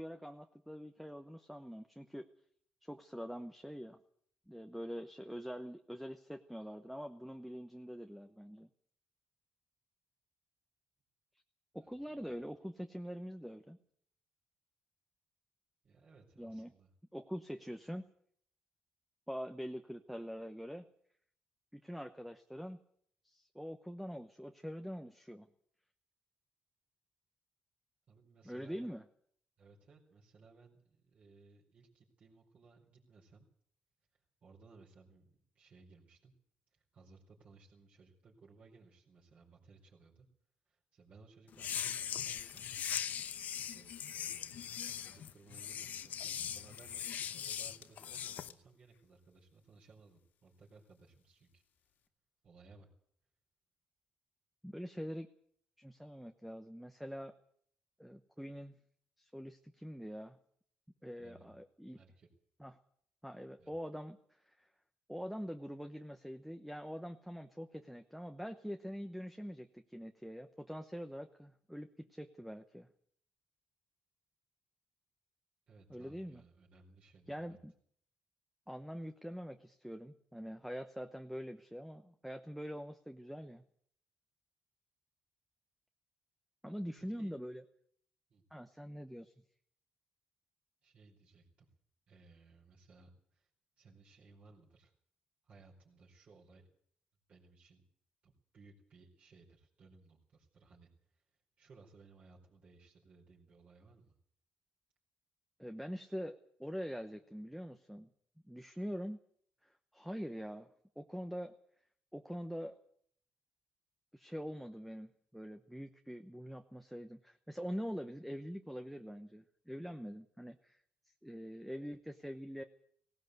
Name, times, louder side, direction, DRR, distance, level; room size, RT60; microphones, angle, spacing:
voice 1, 0.0-2.3 2.9-4.0 4.5-8.7 11.7-13.8 16.4-16.7 17.1-18.0 19.3-20.8 21.7-22.8 23.2-25.5 28.4-29.0 54.6-55.3 55.8-57.3 58.0-58.8 59.2-60.4 61.0-62.0 62.6-62.7 63.2-64.2 64.5-64.7 65.1-72.9 75.9-76.4 77.3-77.7 78.7-83.6 86.6-87.6 88.5-89.3 105.6-108.1 108.4-109.2 109.6-110.7 111.0-111.5 112.1-112.8 114.1-120.8 121.2-122.6, equal, ahead, 7 dB, 0.9 m, -44 dB
voice 2, 11.8-12.4 15.8-16.9 28.1-28.9 29.6-33.5 34.4-36.3 36.7-40.3 40.7-42.7 43.6-51.6 52.4-52.9 61.2-62.3 63.6-63.7 75.7-77.6 87.1-87.3 88.3-88.4 90.8-91.7 92.1-93.5 93.8-94.9 95.4-96.7 97.3-97.8 98.2-101.2 101.6-104.1, right 4 dB, 45° right, -4 dB, 4.7 m, -61 dB
sound 1, 41.5-48.5, left 9 dB, 60° left, 0.9 m, -40 dB
sound 2, 42.4-52.1, left 10 dB, 75° left, 2.5 m, -63 dB
18.5 x 18.5 x 8.1 m, 0.63 s
cardioid pair, 160°, 3 cm